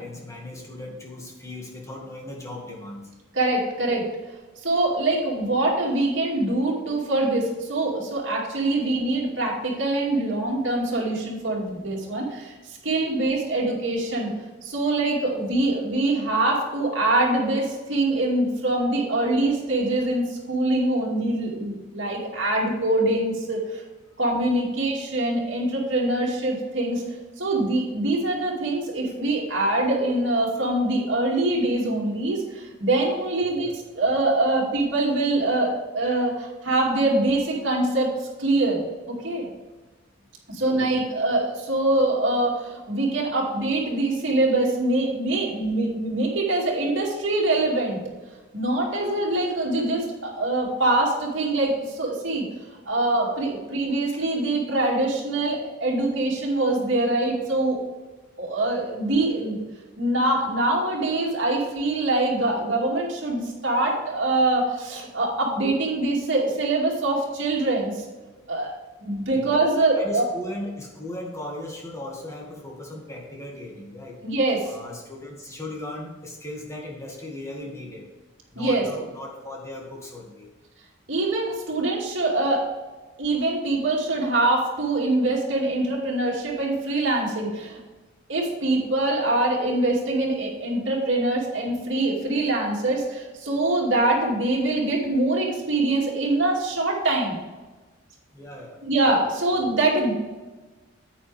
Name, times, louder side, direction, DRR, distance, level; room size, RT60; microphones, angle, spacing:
voice 1, 0.0-3.1 33.5-33.7 40.6-41.1 69.3-69.6 70.0-74.2 74.7-78.0 78.5-80.5 98.3-98.8, left 1 dB, 15° left, -1 dB, 2.0 m, -37 dB
voice 2, 3.3-4.1 4.6-14.3 14.6-23.8 24.2-27.0 27.4-39.5 40.5-48.0 48.5-52.5 52.9-57.8 58.4-59.6 60.0-68.0 68.5-68.7 69.0-70.2 74.2-74.7 78.6-78.8 81.1-82.7 83.2-87.8 88.3-97.4 98.8-100.1, right 2 dB, 65° right, -3 dB, 2.6 m, -24 dB
9.4 x 9.0 x 3.5 m, 1.2 s
head